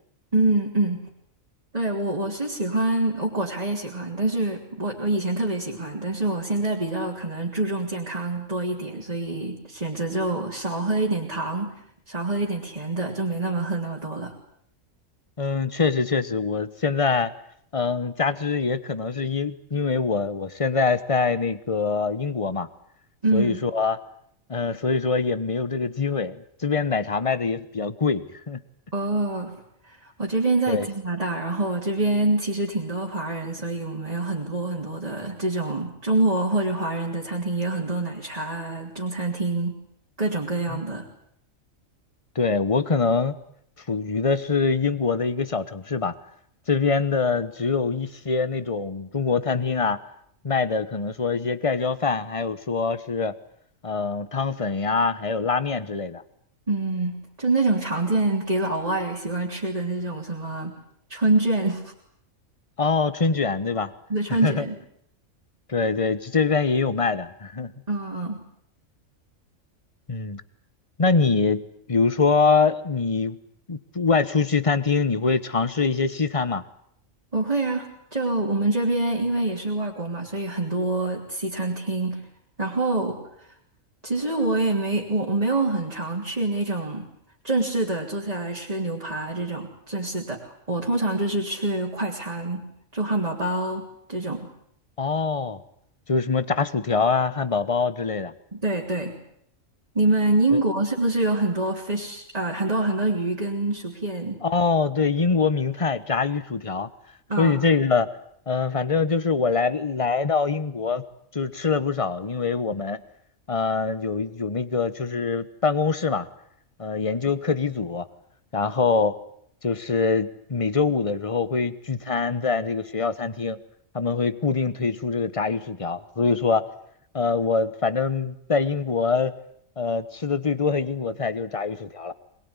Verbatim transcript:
嗯嗯，对，我我是喜欢，我果茶也喜欢，但是我我以前特别喜欢，但是我现在比较可能注重健康多一点，所以选择就少喝一点糖，少喝一点甜的，就没那么喝那么多了。嗯，确实确实，我现在嗯，加之也可能是因因为我我现在在那个英国嘛，所以嗯。说呃，所以说也没有这个机会，这边奶茶卖的也比较贵。哦，我这边在加对，拿大，然后我这边其实挺多华人，所以我们有很多很多的这种中国或者华人的餐厅，也有很多奶茶、中餐厅，各种各样的。对，我可能处于的是英国的一个小城市吧，这边的只有一些那种中国餐厅啊，卖的可能说一些盖浇饭，还有说是呃汤粉呀，还有拉面之类的。嗯，就那种常见给老外喜欢吃的那种什么春卷，哦，春卷对吧？的春卷。对对，这边也有卖的。嗯嗯。嗯，那你比如说你外出去餐厅，你会尝试一些西餐吗？我会啊，就我们这边因为也是外国嘛，所以很多西餐厅。然后，其实我也没我我没有很常去那种正式的坐下来吃牛排这种正式的，我通常就是吃快餐，就汉堡包这种。哦，就是什么炸薯条啊、汉堡包之类的。对对，你们英对，国是不是有很多 fish 呃很多很多鱼跟薯片？哦，对，英国名菜炸鱼薯条。说起这嗯个，嗯、反正就是我来来到英国，就是吃了不少，因为我们，呃，有有那个就是办公室嘛，呃，研究课题组，然后就是每周五的时候会聚餐在这个学校餐厅，他们会固定推出这个炸鱼薯条，所以说，呃，我反正在英国，呃，吃的最多的英国菜就是炸鱼薯条了。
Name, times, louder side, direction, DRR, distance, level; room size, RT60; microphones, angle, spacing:
voice 1, 0.3-1.0 1.7-11.7 12.1-14.3 23.2-23.6 28.9-29.5 29.8-39.8 40.2-41.1 56.7-60.8 61.1-61.9 64.1-64.8 67.9-68.4 77.3-82.2 82.6-83.5 84.0-87.1 87.4-92.6 92.9-94.5 98.5-99.2 99.9-104.4 107.3-107.6, right 2 dB, 25° right, -3 dB, 3.4 m, -26 dB
voice 2, 15.4-17.3 17.7-22.7 23.3-24.0 24.5-28.6 30.7-30.9 40.7-40.8 42.3-43.4 43.9-46.1 46.7-50.0 50.4-53.4 53.8-56.2 62.8-63.9 64.3-64.6 65.7-67.7 70.1-70.4 71.0-73.4 73.7-76.6 95.0-95.6 96.1-98.3 100.5-100.6 104.4-106.9 107.4-108.1 108.5-111.0 111.3-113.0 113.5-116.3 116.8-118.1 118.5-119.2 119.6-123.6 123.9-126.7 127.1-129.3 129.8-132.1, left 4 dB, 25° left, 14 dB, 1.1 m, -24 dB
23.5 x 21.5 x 9.7 m, 0.69 s
omnidirectional pair, 1.4 m